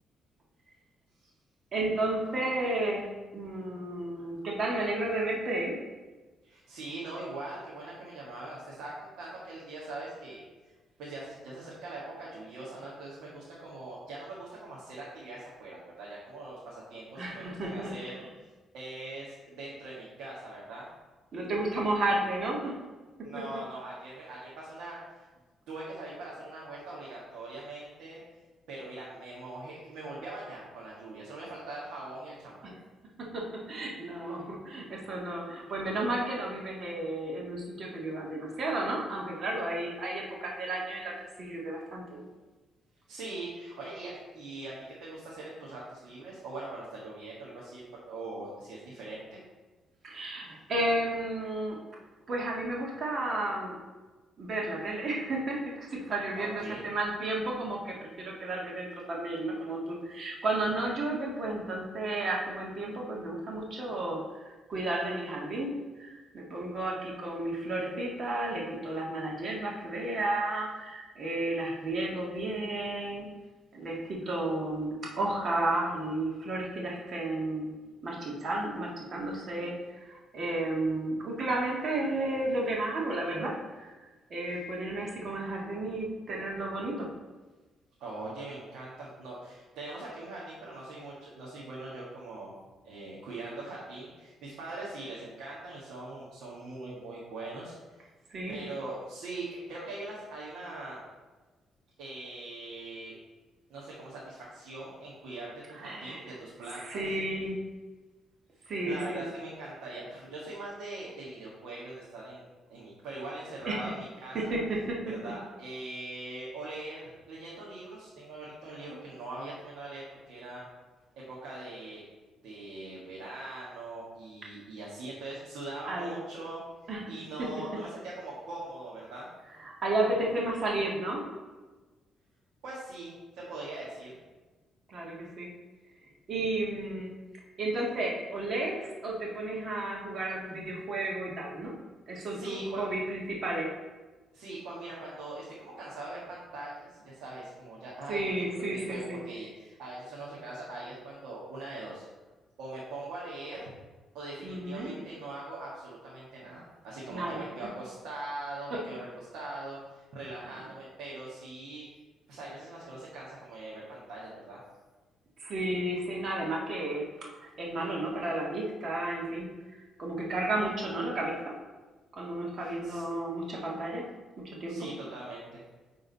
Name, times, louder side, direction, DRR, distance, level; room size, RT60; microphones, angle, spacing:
voice 1, 1.7-3.1 3.3-5.7 17.2-17.9 21.3-22.8 23.5-23.6 32.6-32.7 33.2-42.2 50.0-51.8 52.3-53.8 54.4-73.3 73.7-77.7 78.0-87.1 98.3-98.6 105.7-106.3 106.7-107.6 108.7-109.2 113.7-113.8 114.3-115.1 125.9-126.1 126.9-127.0 127.4-127.5 129.6-131.2 134.9-135.5 136.3-137.2 137.6-141.7 142.1-143.7 148.1-149.2 154.4-154.9 157.1-157.4 158.7-158.8 165.4-169.5 170.0-171.5 172.1-174.0 174.6-174.9, right 2 dB, 50° right, -2 dB, 2.0 m, -32 dB
voice 2, 6.4-10.4 11.0-18.1 18.7-20.9 23.2-25.0 25.7-28.2 28.7-32.7 43.1-47.8 48.1-49.4 56.3-56.8 88.0-92.5 92.8-98.0 98.5-101.0 102.0-103.1 103.7-107.0 108.6-114.5 115.0-120.0 120.3-120.7 121.1-122.0 122.4-129.3 132.6-134.1 142.3-142.9 144.3-148.3 148.7-152.0 152.6-153.7 154.1-159.1 159.3-161.8 162.3-164.6 172.6-173.0 174.7-175.6, right 2 dB, 85° right, -7 dB, 1.7 m, -42 dB
9.7 x 3.8 x 4.1 m, 1.3 s
cardioid pair, 90°, 0 cm